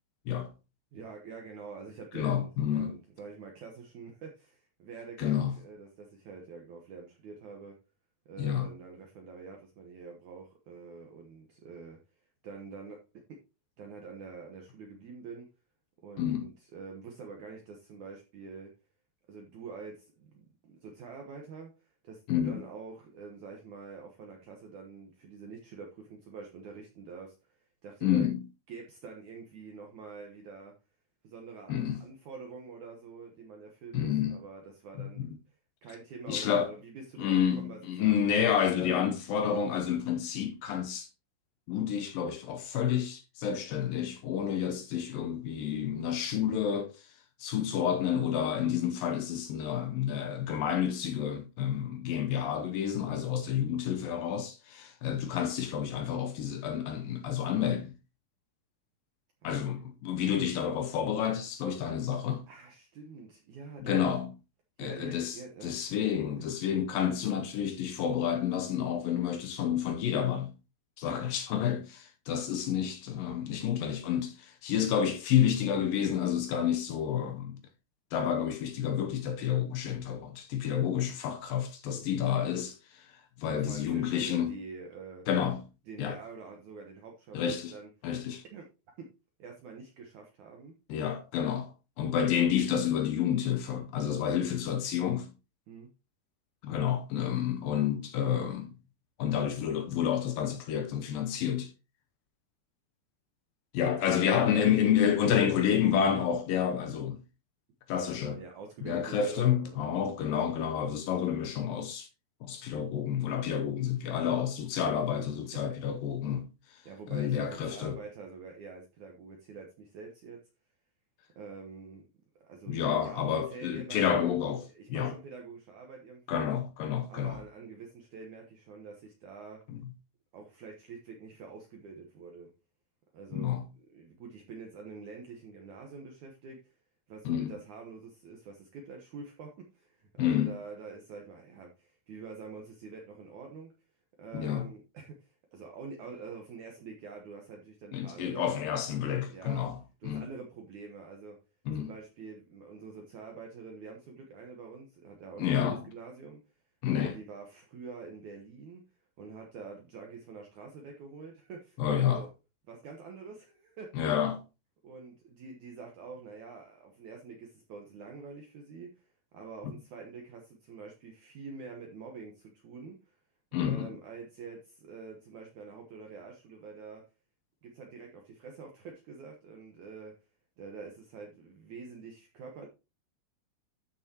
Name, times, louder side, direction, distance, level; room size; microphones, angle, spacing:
voice 1, 0.9-7.8 8.3-12.0 12.4-13.0 13.3-13.4 13.8-15.5 16.0-18.7 19.3-27.6 27.8-28.3 28.7-30.7 31.2-35.6 35.8-39.0 53.9-54.1 59.4-59.8 62.5-64.0 64.8-66.1 81.9-82.1 83.4-85.3 85.9-87.9 88.5-88.7 89.0-89.1 89.4-90.8 95.7-95.9 104.0-105.1 108.3-109.9 116.8-120.5 121.4-122.0 122.4-124.3 124.7-126.4 127.1-129.6 130.3-132.5 133.1-133.5 133.9-136.7 137.1-143.7 144.2-148.6 149.3-149.7 150.0-151.4 151.7-156.4 156.9-158.8 159.2-162.3 162.7-164.0 164.8-173.2 173.6-177.0 177.6-180.2 180.6-182.7, right 5 dB, 65° right, 2.1 m, -46 dB
voice 2, 2.1-2.9 5.2-5.5 8.4-8.7 16.2-16.5 22.3-22.6 28.0-28.4 31.7-32.0 33.9-34.4 35.0-35.3 36.3-36.7 37.2-41.1 41.7-47.0 47.4-57.9 59.4-62.4 63.8-64.3 64.8-65.4 65.6-70.5 71.0-77.6 78.1-82.8 83.4-84.5 85.3-85.6 86.0-86.2 87.3-87.7 88.0-88.4 90.9-91.7 92.0-95.3 96.6-98.7 99.2-101.7 103.7-107.2 107.9-108.4 108.8-112.1 112.4-116.5 117.1-118.0 122.7-124.6 124.9-125.1 126.3-127.4 129.7-129.8 133.3-133.6 137.3-137.6 140.2-140.6 144.3-144.7 147.9-149.8 150.0-150.3 151.7-151.9 155.4-155.8 156.8-157.1 161.8-162.2 164.0-164.4 173.5-173.9, left 9 dB, 75° left, 2.3 m, -29 dB
13.0 x 6.3 x 2.9 m
omnidirectional pair, 4.6 m